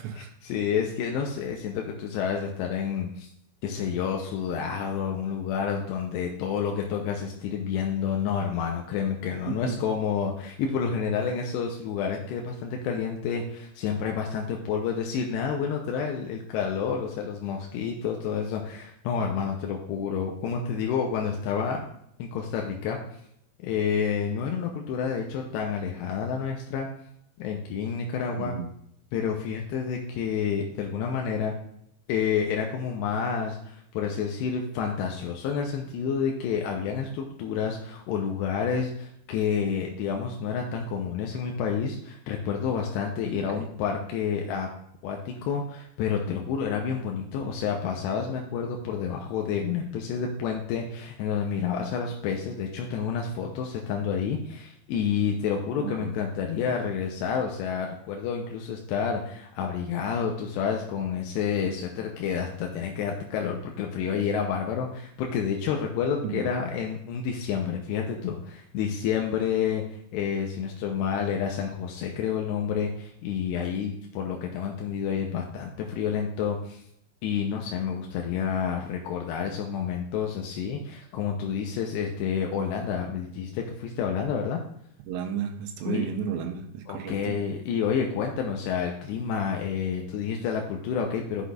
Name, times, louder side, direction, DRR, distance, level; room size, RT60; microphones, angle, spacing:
voice 1, 0.2-3.3 3.6-21.8 22.2-23.0 23.6-26.9 27.4-28.6 29.1-31.5 32.1-44.7 45.0-69.8 70.1-76.8 77.2-84.6 85.9-86.1 86.9-91.5, left 7 dB, 80° left, 1 dB, 2.7 m, -29 dB
voice 2, 9.5-9.8 28.4-28.7 43.5-43.7 55.8-56.2 66.2-66.5 85.1-87.4, right 7 dB, 85° right, 4 dB, 2.8 m, -33 dB
13.5 x 6.0 x 2.4 m, 0.72 s
omnidirectional pair, 5.3 m